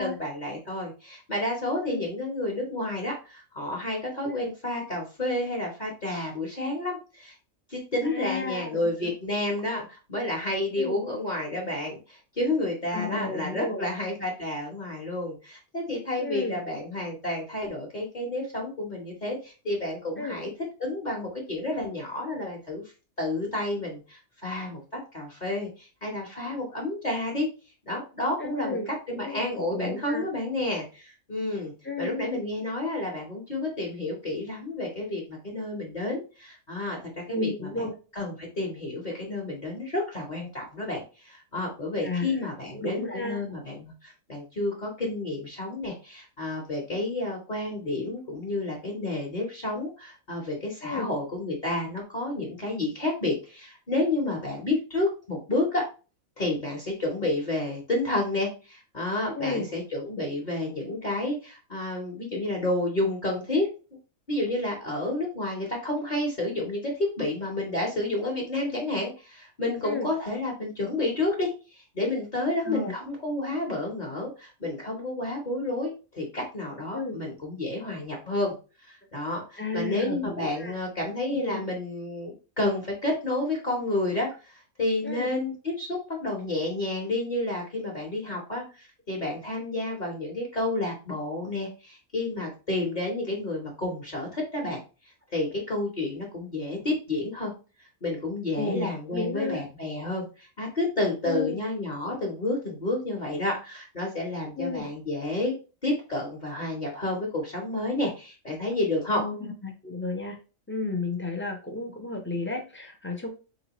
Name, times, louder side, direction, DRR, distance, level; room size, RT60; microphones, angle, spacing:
voice 1, 0.0-7.3 7.7-20.5 20.8-22.8 23.2-27.5 27.9-28.8 29.1-37.9 38.2-55.9 56.4-63.7 64.3-78.5 78.8-94.8 95.3-97.5 98.0-105.5 105.8-109.2, left 2 dB, 35° left, -2 dB, 1.0 m, -30 dB
voice 2, 8.0-9.1 10.8-11.0 12.9-13.9 16.2-16.6 20.2-20.4 28.4-30.3 31.8-32.1 37.3-37.9 42.0-42.4 42.7-43.4 50.8-51.1 59.3-59.7 69.8-70.1 72.7-72.9 76.9-77.2 79.6-80.7 81.3-81.6 85.0-85.3 98.5-99.6 101.2-101.6 104.6-104.9 109.1-109.4 109.6-110.4 110.7-113.3, left 3 dB, 15° left, 2 dB, 0.4 m, -32 dB
3.8 x 3.0 x 2.9 m, 0.32 s
omnidirectional pair, 1.4 m